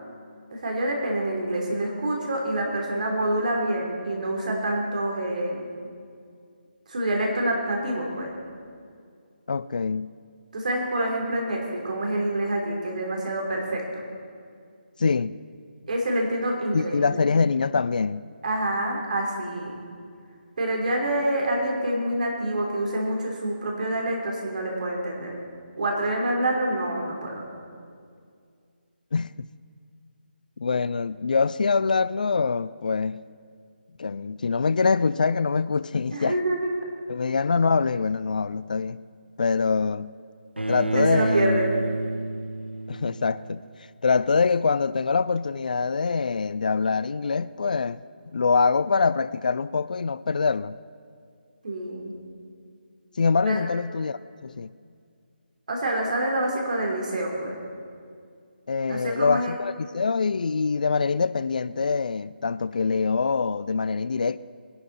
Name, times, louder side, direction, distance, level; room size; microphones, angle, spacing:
voice 1, 0.5-5.7 6.9-8.4 10.5-14.0 15.9-17.1 18.4-19.8 20.6-25.4 25.8-27.5 36.1-36.7 40.9-41.7 51.6-52.1 53.4-53.6 55.7-57.6 58.9-59.5, right 1 dB, 50° right, 3.1 m, -27 dB
voice 2, 9.5-10.1 15.0-15.4 16.7-18.2 29.1-29.5 30.6-33.2 34.0-36.4 37.1-39.0 39.4-40.1 40.7-41.6 42.9-43.6 44.0-48.0 48.3-50.8 53.2-54.7 58.7-64.4, left 4 dB, 50° left, 0.3 m, -24 dB
Bowed string instrument, 40.6-43.6, right 2 dB, 85° right, 0.7 m, -29 dB
20.5 x 11.5 x 4.1 m
figure-of-eight pair, 150°, 6 cm